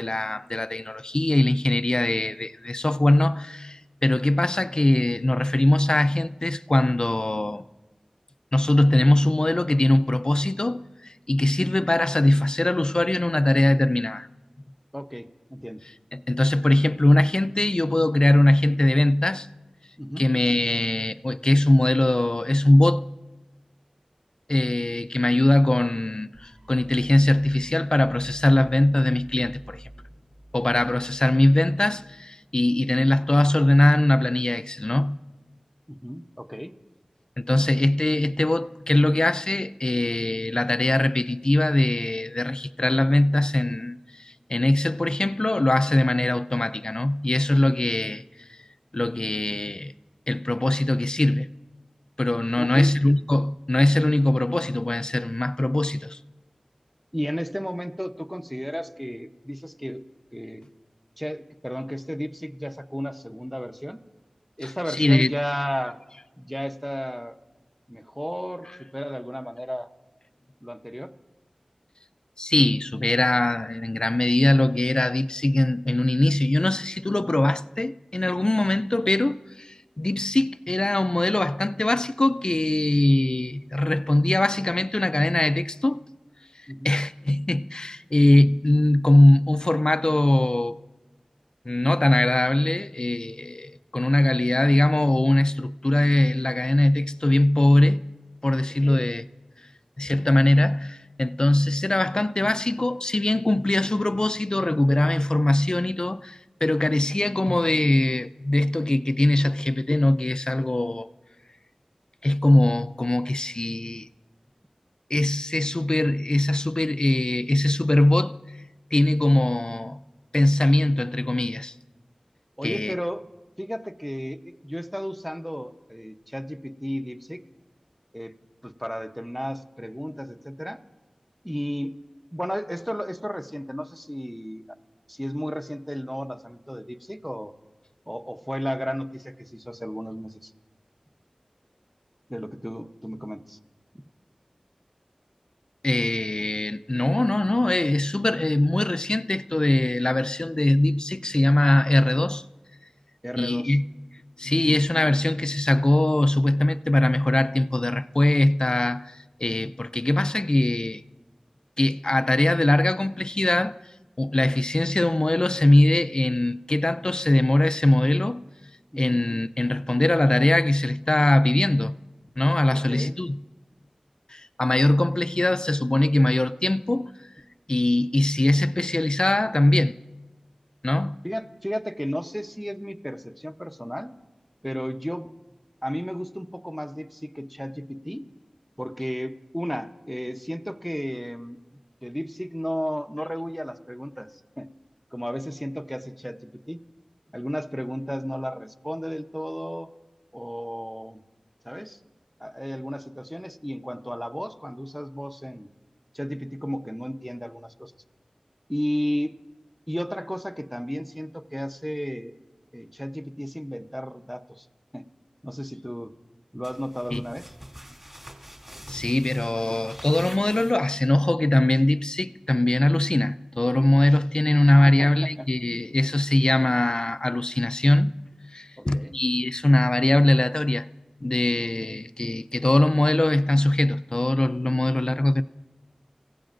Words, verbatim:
la, de la tecnología y la ingeniería de, de, de software, ¿no? Pero ¿qué pasa? Que nos referimos a agentes cuando nosotros tenemos un modelo que tiene un propósito y que sirve para satisfacer al usuario en una tarea determinada. Ok, entiendo. Entonces, por ejemplo, un agente, yo puedo crear un agente de ventas uh-huh. que me que es un modelo, es un bot eh, que me ayuda con, con inteligencia artificial para procesar las ventas de mis clientes, por ejemplo. O para procesar mis ventas y, y tenerlas todas ordenadas en una planilla Excel, ¿no? Uh-huh. Ok. Entonces, este, este bot, ¿qué es lo que hace? Eh, la tarea repetitiva de, de registrar las ventas en, en Excel, por ejemplo, lo hace de manera automática, ¿no? Y eso es lo que, lo que el propósito que sirve. Pero no, no, es el único, no es el único propósito, pueden ser más propósitos. Y en este momento, ¿tú consideras que, dices que, que, che, perdón, que este DeepSeek ya sacó una segunda versión? ¿Esta versión sí, de... ya... ya está mejor, supera de alguna manera lo anterior? Sí, supera en gran medida lo que era DeepSeek en, en un inicio. Yo no sé si tú lo probaste en algún momento, pero DeepSeek era un modelo bastante básico que respondía básicamente a una cadena de texto eh, con un formato no tan agradable, eh, con una calidad, digamos, o una estructura de la cadena de texto bien pobre, por decirlo de, de cierta manera. Entonces era bastante básico, si bien cumplía su propósito, recuperaba información y todo, pero carecía como de, de esto que, que tiene ChatGPT, ¿no? Que es algo, es como, como que si ese super, esa super, eh, ese superbot tiene como pensamiento, entre comillas. Oye, eh, pero... fíjate que yo he estado usando eh, ChatGPT y DeepSeek eh, pues para determinadas preguntas, etcétera. Y bueno, esto, esto es reciente. No sé si, si es muy reciente el nuevo lanzamiento de DeepSeek o, o, o fue la gran noticia que se hizo hace algunos meses, de lo que tú, tú me comentas. Eh, no, no, no. Es súper, eh, muy reciente esto de la versión de DeepSeek, se llama R dos. Y, sí, es una versión que se sacó supuestamente para mejorar tiempos de respuesta, eh, porque ¿qué pasa? Que, que a tareas de larga complejidad, la eficiencia de un modelo se mide en qué tanto se demora ese modelo en, en responder a la tarea que se le está pidiendo, ¿no? A la solicitud. A mayor complejidad se supone que mayor tiempo, y, y si es especializada también, ¿no? Fíjate, fíjate que no sé si es mi percepción personal, pero yo, a mí me gusta un poco más DeepSeek que ChatGPT, porque una, eh, siento que, que DeepSeek no, no rehuye a las preguntas, como a veces siento que hace ChatGPT. Algunas preguntas no las responde del todo, o, ¿sabes? Hay algunas situaciones, y en cuanto a la voz, cuando usas voz en ChatGPT como que no entiende algunas cosas. Y... Y otra cosa que también siento que hace eh, ChatGPT es inventar datos. No sé si tú lo has notado alguna vez. Sí, pero todos los modelos lo hacen. Ojo que también DeepSeek también alucina. Todos los modelos tienen una variable que eso se llama alucinación. Okay. Y es una variable aleatoria de que, que todos los modelos están sujetos, todos los, los modelos largos de...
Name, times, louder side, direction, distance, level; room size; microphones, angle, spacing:
voice 1, 0.0-7.6 8.5-14.3 16.1-19.5 20.2-23.1 24.5-29.8 30.5-35.2 37.4-48.2 48.5-48.6 48.9-49.9 50.3-51.5 52.2-56.2 64.6-64.7 65.0-65.3 72.4-86.0 86.8-90.8 91.7-98.0 98.4-99.3 100.0-111.1 112.2-114.1 115.1-118.4 118.9-120.0 120.3-121.7 122.6-122.9 145.8-152.4 153.4-153.8 154.4-161.0 161.8-163.8 164.2-168.4 169.0-172.0 172.4-173.4 174.3-177.1 177.7-180.0 180.8-181.2 217.1-217.2 218.9-228.1 228.5-230.9 231.2-235.4, left 1 dB, 40° left, 0.4 m, -21 dB
voice 2, 11.4-11.7 14.9-15.8 20.0-20.3 35.9-36.7 52.6-52.9 57.1-60.0 60.3-60.6 61.2-64.0 64.6-66.0 66.4-67.4 67.9-69.9 70.6-71.1 86.7-86.9 98.8-99.1 122.6-123.3 123.6-127.4 128.1-128.3 128.6-130.8 131.4-132.0 132.3-134.6 135.1-137.5 138.1-140.5 142.3-143.6 153.2-153.8 154.6-154.8 168.9-169.2 172.7-173.1 181.2-184.1 184.6-185.3 185.8-188.2 188.8-191.6 192.0-194.3 194.6-194.7 195.1-196.8 197.3-199.9 200.3-201.2 201.6-202.0 202.4-205.7 206.1-207.9 208.7-209.4 209.9-212.3 212.7-214.7 214.9-215.0 215.4-216.1 216.5-217.5 224.8-225.8 228.8-229.2, equal, ahead, 0.8 m, -33 dB
sound 1, 26.3-32.3, right 1 dB, 65° right, 5.2 m, -49 dB
sound 2, 216.6-221.1, equal, 15° right, 2.6 m, -45 dB
30.0 x 16.0 x 2.6 m
wide cardioid pair, 50°, 2 cm